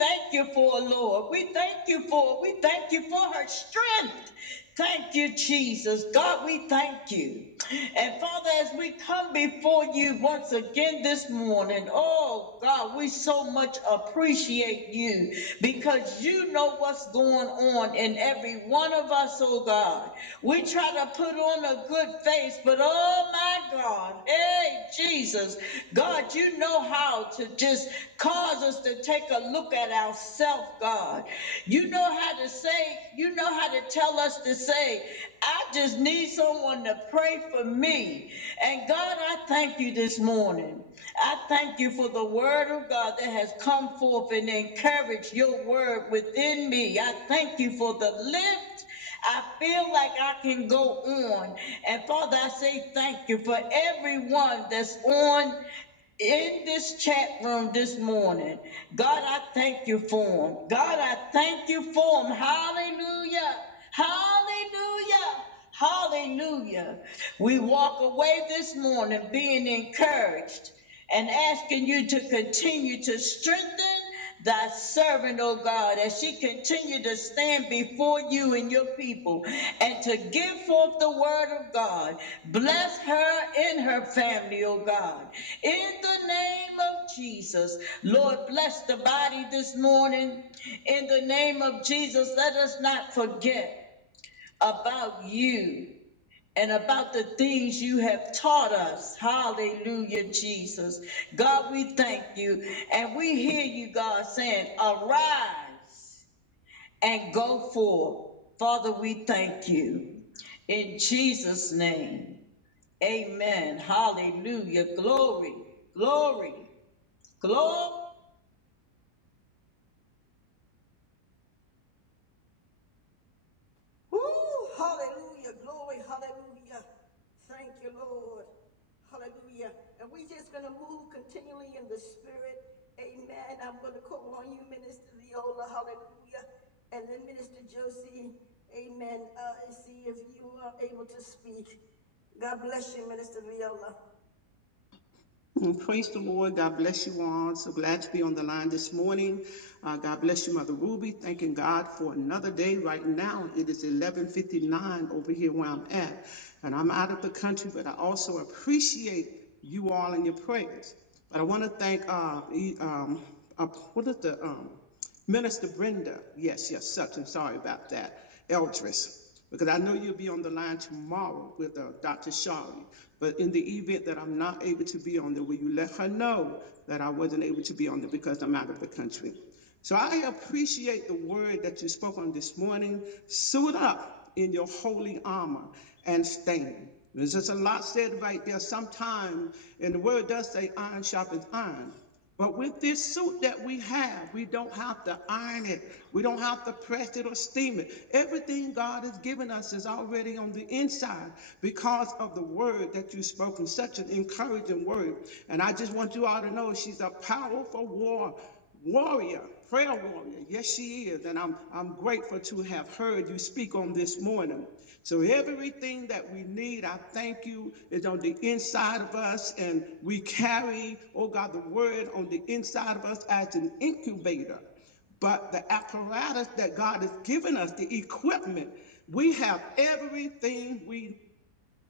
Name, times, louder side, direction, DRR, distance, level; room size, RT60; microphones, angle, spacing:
voice 1, 0.0-4.1 4.4-55.8 56.2-65.4 65.7-70.6 70.9-93.7 94.4-95.8 96.6-105.8 106.7-108.2 108.6-112.4 113.0-115.6 116.0-116.6 117.4-117.9, left 4 dB, 60° left, 4 dB, 3.0 m, -27 dB
voice 2, 124.1-126.9 127.5-128.5 129.1-132.6 133.0-136.4 136.9-138.3 138.7-141.7 142.3-143.9, left 1 dB, 80° left, 2 dB, 3.5 m, -39 dB
voice 3, 145.5-159.3 159.6-160.9 161.3-163.2 163.6-164.7 165.3-169.1 169.5-179.4 179.8-183.9 184.4-186.9 187.1-191.9 192.4-208.5 208.8-214.7 215.0-224.6 225.2-231.1, left 3 dB, 10° left, 7 dB, 1.1 m, -30 dB
25.0 x 21.5 x 9.1 m, 0.86 s
omnidirectional pair, 1.8 m